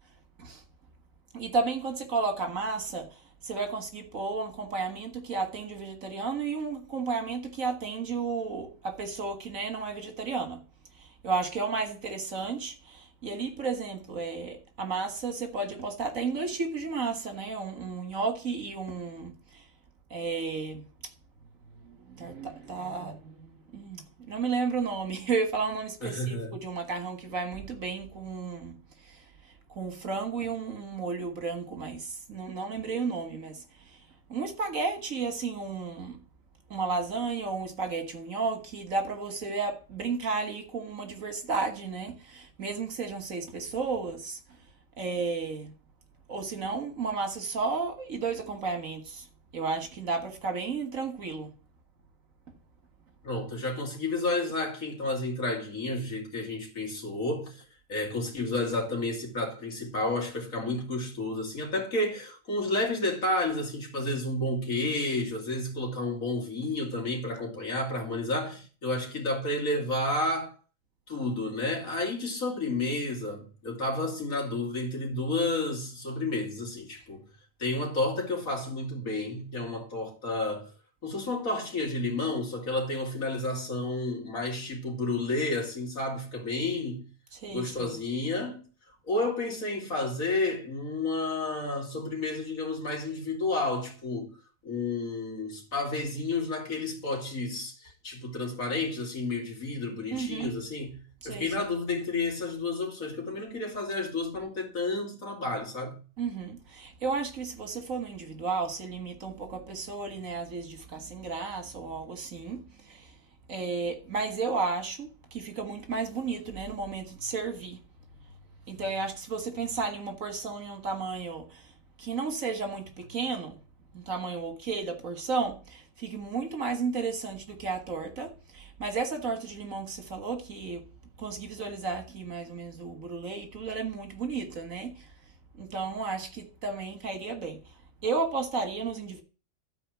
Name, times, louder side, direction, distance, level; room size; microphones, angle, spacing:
voice 1, 1.3-10.6 11.0-19.6 20.1-20.9 22.0-28.8 29.0-29.2 29.7-33.6 34.3-36.2 36.7-44.4 45.0-45.7 46.3-49.3 49.5-51.5 87.3-87.9 100.1-100.6 101.2-101.5 106.2-113.1 113.5-117.8 118.7-121.6 122.0-123.6 123.9-130.9 131.2-135.0 135.6-137.6 138.0-139.2, right 4 dB, 70° right, 2.1 m, -33 dB
voice 2, 26.0-26.5 53.2-57.6 57.9-70.5 71.1-77.2 77.6-80.7 81.0-87.1 87.5-88.6 89.1-94.4 94.6-106.0, left 2 dB, 80° left, 3.2 m, -31 dB
12.5 x 4.7 x 7.3 m
omnidirectional pair, 1.4 m